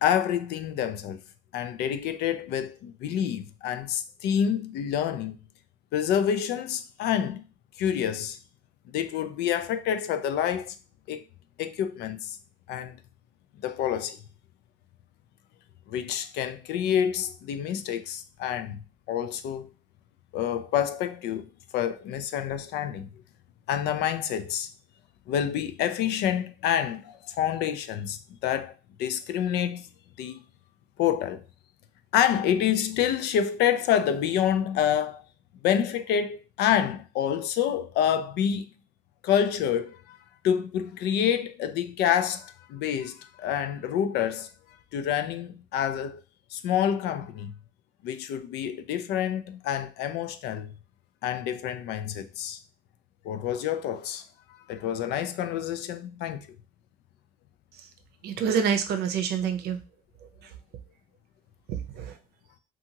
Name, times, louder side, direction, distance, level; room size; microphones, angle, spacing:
voice 1, 0.0-1.2 1.5-5.4 5.9-7.4 7.8-8.4 8.9-10.8 11.1-11.2 11.6-12.4 12.7-13.0 13.6-14.2 15.9-18.8 19.1-19.7 20.3-23.1 23.7-24.7 25.3-28.7 29.0-29.9 30.2-30.4 31.0-31.4 32.1-35.2 35.6-38.6 39.2-40.2 40.4-44.5 44.9-46.2 46.5-47.6 48.0-50.7 51.2-52.6 53.2-54.2 54.7-56.5, left 9 dB, 80° left, 0.4 m, -27 dB
voice 2, 58.2-59.8 61.7-62.1, right 7 dB, 75° right, 0.6 m, -27 dB
2.7 x 2.4 x 2.8 m
cardioid pair, 110°, 17 cm